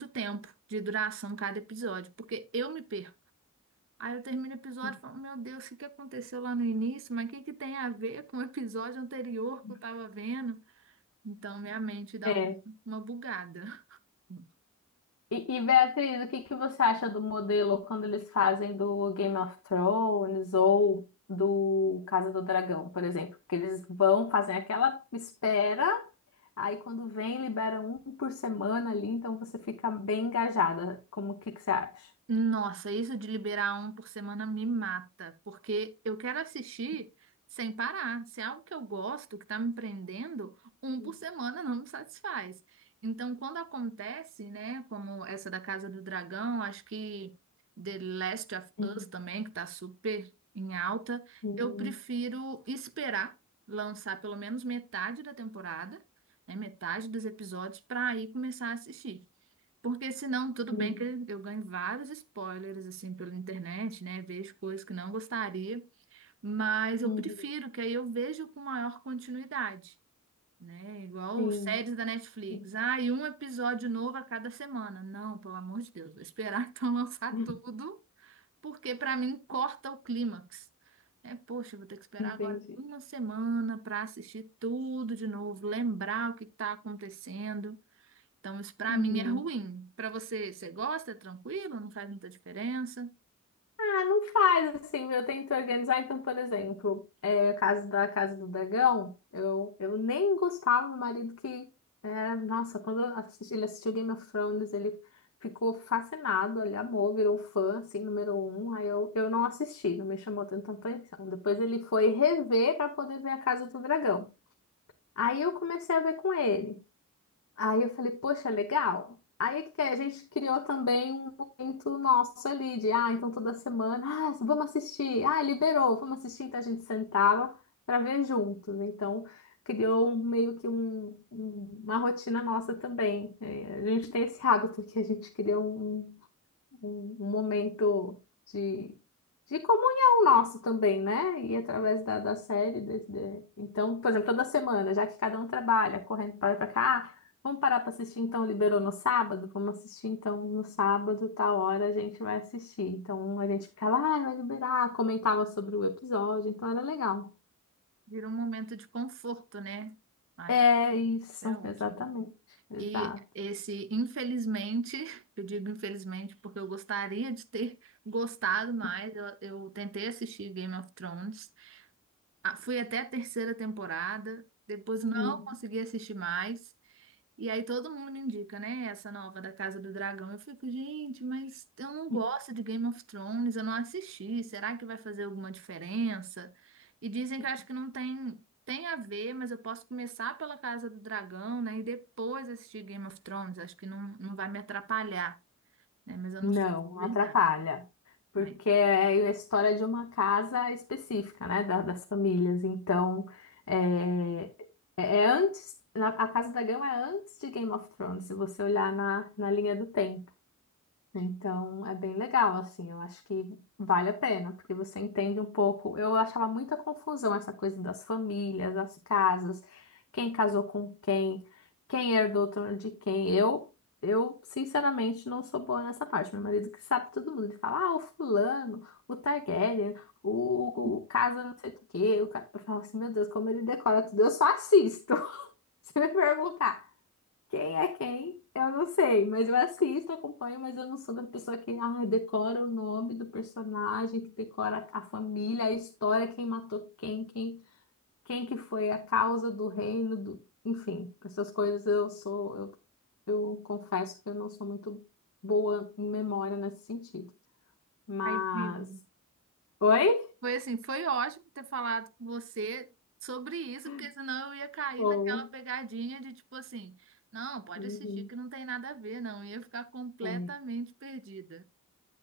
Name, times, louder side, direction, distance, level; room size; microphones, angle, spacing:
voice 1, 0.0-3.1 4.0-10.6 11.2-12.4 12.9-13.8 14.3-14.5 32.3-37.1 37.5-40.5 40.8-42.6 43.0-47.3 47.8-50.3 50.5-53.3 53.7-56.0 56.5-59.2 59.8-65.8 66.1-69.9 70.6-80.6 81.2-87.8 88.4-93.1 158.1-160.0 160.4-160.5 161.4-162.1 162.8-171.8 172.4-176.6 177.0-177.1 177.4-188.4 188.7-195.4 196.1-196.6 197.0-197.3 198.4-198.6 230.8-230.9 258.2-259.0 260.4-262.9 263.2-267.0 267.3-271.6, right 4 dB, 60° right, 0.7 m, -36 dB
voice 2, 12.2-12.6 15.3-26.1 26.6-32.1 41.0-41.1 48.8-49.0 51.4-51.9 60.7-60.9 67.0-67.3 71.4-71.8 72.5-72.6 77.3-77.5 82.2-82.8 88.9-89.4 93.8-101.7 102.0-105.0 105.4-114.3 115.2-116.8 117.6-121.3 121.6-127.6 127.9-136.2 136.8-138.2 138.5-138.9 139.5-147.1 147.4-157.3 160.5-162.3 162.7-163.2 175.1-175.4 182.1-182.3 196.4-197.8 198.3-204.5 205.0-210.2 211.1-213.5 213.8-221.4 221.9-223.7 224.0-235.5 236.0-236.9 237.5-247.6 248.3-250.4 250.6-252.7 253.3-255.0 255.4-257.2 258.1-258.8 259.8-260.3 263.9-264.1 265.0-265.5 267.8-268.3 270.2-270.5, left 4 dB, 75° left, 0.8 m, -29 dB
9.9 x 8.5 x 2.3 m
head